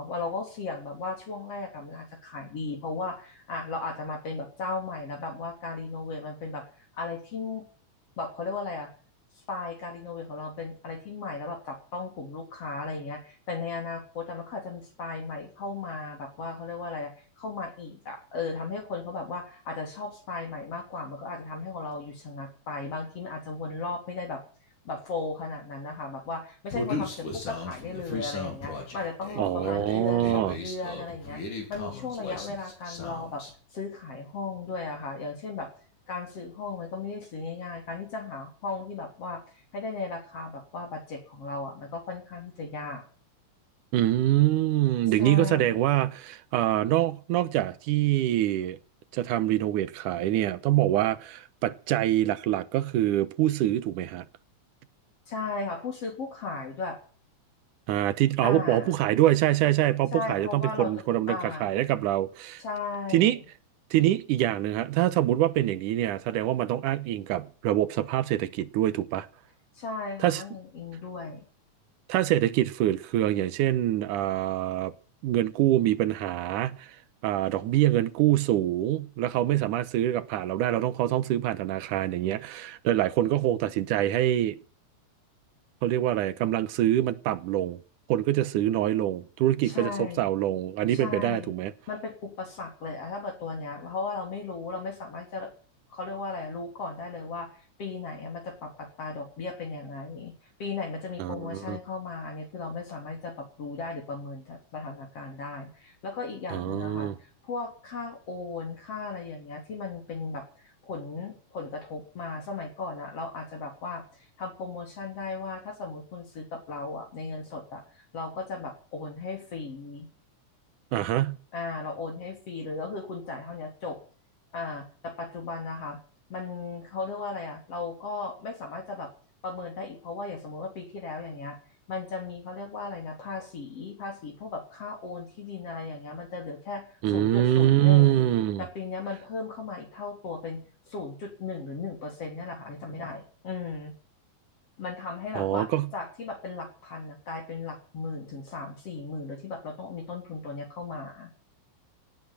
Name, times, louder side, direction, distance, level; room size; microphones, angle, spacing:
voice 1, 0.0-7.7 8.2-8.9 9.5-24.4 24.9-33.4 33.7-35.7 36.1-43.1 45.2-45.8 55.3-57.0 58.4-59.0 60.1-60.9 61.3-61.7 62.6-63.4 69.8-71.5 89.6-90.3 90.9-91.5 91.9-95.5 95.9-114.0 114.4-120.1 121.5-124.0 124.5-126.0 126.3-129.1 129.4-131.6 131.9-138.2 138.6-143.9 144.8-151.3, left 4 dB, 50° left, 4.1 m, -36 dB
Human voice, 26.7-33.5, left 3 dB, 85° left, 6.2 m, -36 dB
voice 2, 29.4-30.6 43.9-48.8 49.1-54.3 57.9-62.6 63.1-63.4 63.9-69.3 70.2-70.4 72.1-74.9 75.2-77.0 77.2-84.6 85.8-87.8 88.1-91.7 101.2-101.8 106.5-107.2 120.9-121.4 137.0-138.7 145.4-145.9, right 13 dB, 85° right, 2.6 m, -25 dB
17.5 x 8.3 x 8.7 m
omnidirectional pair, 3.5 m